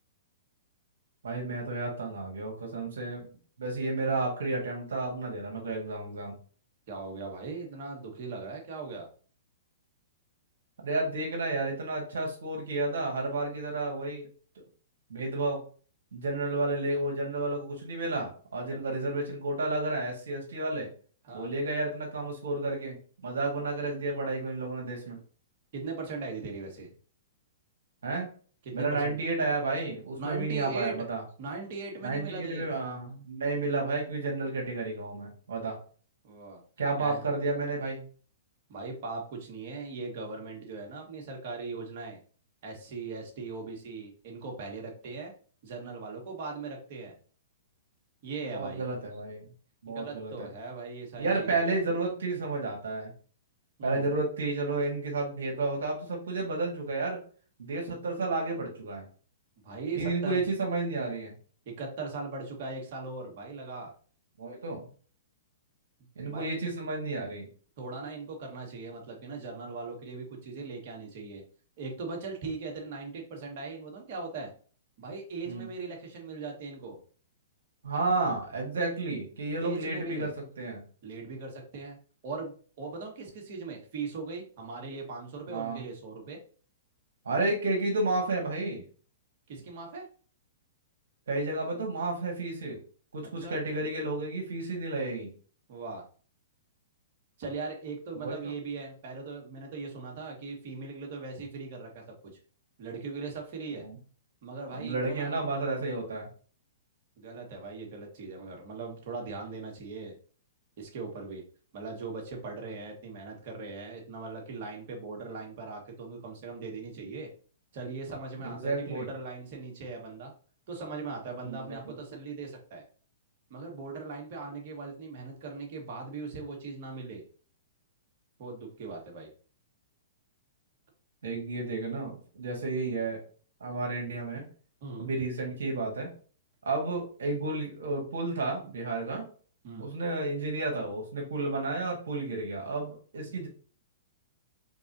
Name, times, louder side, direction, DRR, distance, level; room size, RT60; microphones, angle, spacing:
voice 1, 1.2-3.3 3.6-6.3 10.8-14.3 15.1-15.6 16.1-20.9 21.3-23.0 23.2-25.2 28.0-28.3 28.7-31.2 32.0-35.7 36.8-38.0 48.5-49.5 49.8-50.5 51.2-53.1 53.8-57.2 57.6-59.0 59.9-61.3 64.4-64.9 66.1-67.5 75.4-75.7 77.8-80.3 80.6-80.8 85.5-85.8 87.2-88.8 91.3-92.8 93.1-95.3 98.2-98.4 103.8-104.0 104.8-106.3 118.4-119.1 121.4-121.8 131.2-133.2 133.6-134.4 135.0-136.1 136.6-139.3 139.8-143.5, right 2 dB, 75° right, 0 dB, 1.6 m, -31 dB
voice 2, 6.9-9.1 21.2-21.5 25.7-26.9 28.7-29.2 30.2-31.1 31.4-32.7 36.2-36.6 37.0-37.2 38.7-42.2 42.6-45.3 45.6-47.1 48.2-48.8 49.9-51.6 53.8-54.1 57.9-58.0 59.6-60.4 61.7-63.9 66.3-66.6 67.8-71.4 71.8-74.5 75.0-77.0 79.6-80.3 81.0-82.0 82.2-86.4 89.5-90.1 93.4-93.6 95.7-96.0 97.4-102.0 102.8-103.8 104.4-105.4 107.2-110.2 110.8-111.4 111.7-117.3 117.7-120.3 120.7-122.8 123.5-127.2 128.4-129.3 134.8-135.1 139.6-139.9, right 4 dB, 50° right, 0 dB, 1.7 m, -39 dB
4.6 x 3.7 x 2.8 m, 0.41 s
hypercardioid pair, 120°, 0 cm